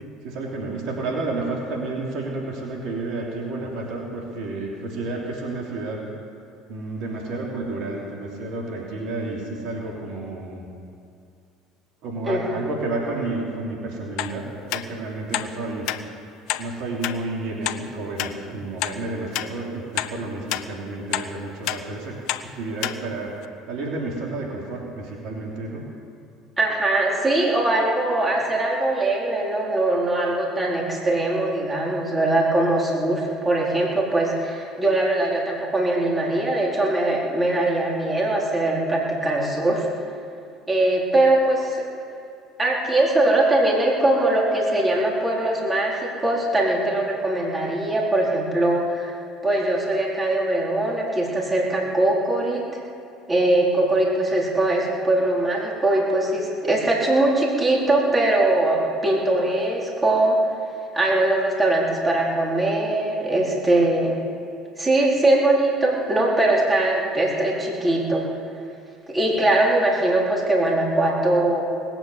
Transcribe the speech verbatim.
Sí, es algo que me gusta. Por algo, a lo mejor también soy una persona que vive aquí en Guanajuato porque considero que es una ciudad mm, demasiado cultural, demasiado tranquila y sí es algo como, como algo que va con mi, con mi personalidad. Porque realmente no soy, no soy muy joven y moverme demasiado, es por lo mismo que a mí me interesa mucho hacer esas actividades para salir de mi zona de confort principalmente, ¿no? Ajá, sí, o algo, hacer algo leve, ¿no? No, no algo tan extremo, digamos, ¿verdad? Como surf, por ejemplo, pues yo la verdad, yo tampoco me animaría, de hecho me, me daría miedo hacer, practicar surf, eh, pero pues aquí en Sonora también hay como lo que se llama pueblos mágicos, también te lo recomendaría, por ejemplo, pues yo soy de acá de Obregón, aquí está cerca Cocorit. Eh, Cocorit pues es, como- es un pueblo mágico y pues sí, está chi- muy chiquito pero pintoresco, hay buenos restaurantes para comer, este, sí, sí es bonito, ¿no? Pero está, está chiquito. Y claro, me imagino pues que Guanajuato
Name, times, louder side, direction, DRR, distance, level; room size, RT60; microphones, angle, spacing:
voice 1, 0.2-6.0 6.7-10.7 12.0-14.4 14.7-15.9 16.6-23.3 23.7-25.8, right 2 dB, 65° right, -2 dB, 3.3 m, -31 dB
Antique wall clock, 14.2-14.3 14.7-14.8 15.3-15.5 15.9-16.0 16.5-16.7 17.0-17.2 17.6-17.8 18.2-18.3 18.8-19.0 19.3-19.5 20.0-20.1 20.5-20.7 21.1-21.3 21.7-21.8 22.3-22.4 22.8-23.0 23.4-23.5, left 13 dB, 65° left, 0.7 m, -27 dB
voice 2, 26.6-39.9 40.7-41.9 42.6-49.1 49.4-52.8 53.3-60.4 60.9-64.2 64.8-68.2 69.1-71.6, right 2 dB, 20° right, -3 dB, 4.1 m, -21 dB
19.5 x 9.1 x 7.9 m, 2.5 s
hypercardioid pair, 80°, 0 cm